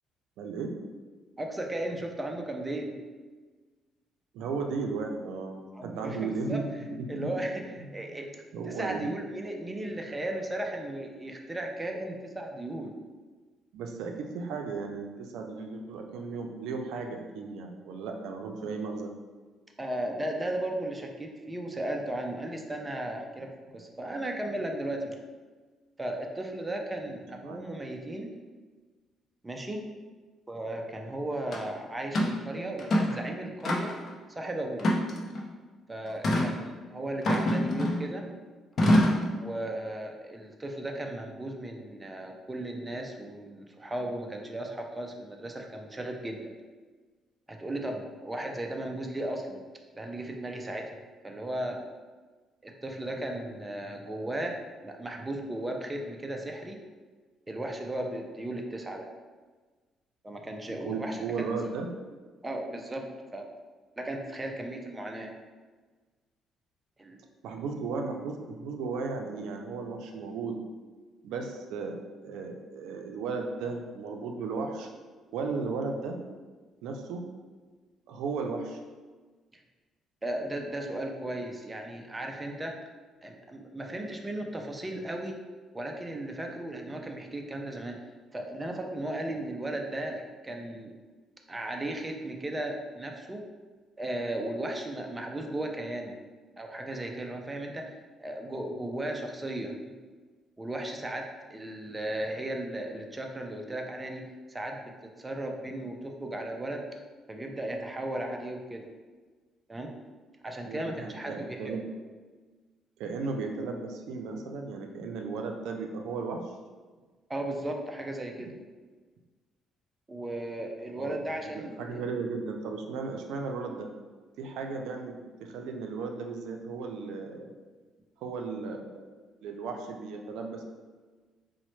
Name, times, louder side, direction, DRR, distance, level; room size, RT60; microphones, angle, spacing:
voice 1, 0.4-0.8 4.3-6.6 6.9-7.5 8.0-8.2 8.5-9.2 13.7-19.1 27.1-27.6 60.7-61.9 67.4-70.6 71.2-74.9 75.3-76.2 76.8-77.2 78.1-78.8 110.6-111.8 113.0-116.5 121.0-123.9 124.4-127.5 128.2-129.1 129.4-130.6, right 4 dB, 85° right, 3 dB, 0.4 m, -35 dB
voice 2, 1.4-3.0 5.7-6.6 7.1-12.9 19.8-25.2 26.0-28.3 29.4-29.9 30.5-34.0 34.3-34.9 35.9-38.3 39.3-46.5 47.5-49.6 50.0-51.0 51.2-51.8 52.6-56.8 57.5-59.1 60.2-61.5 62.4-63.0 63.3-63.5 64.0-65.3 67.0-67.2 79.5-79.6 80.2-82.7 83.2-85.4 85.7-88.0 88.3-90.9 91.5-93.4 94.0-96.2 96.6-97.9 98.2-99.8 100.6-106.8 107.3-108.9 109.7-109.9 110.4-111.8 117.3-118.6 120.1-122.1, right 1 dB, 15° right, 2 dB, 0.3 m, -36 dB
sound 1, 31.5-31.6 32.1-32.4 32.8-33.2 33.6-34.1 34.8-35.4 36.2-36.5 37.2-38.1 38.8-39.3, left 1 dB, 45° left, 0.5 m, -25 dB
4.0 x 2.0 x 3.0 m, 1.4 s
cardioid pair, 135°, 0 cm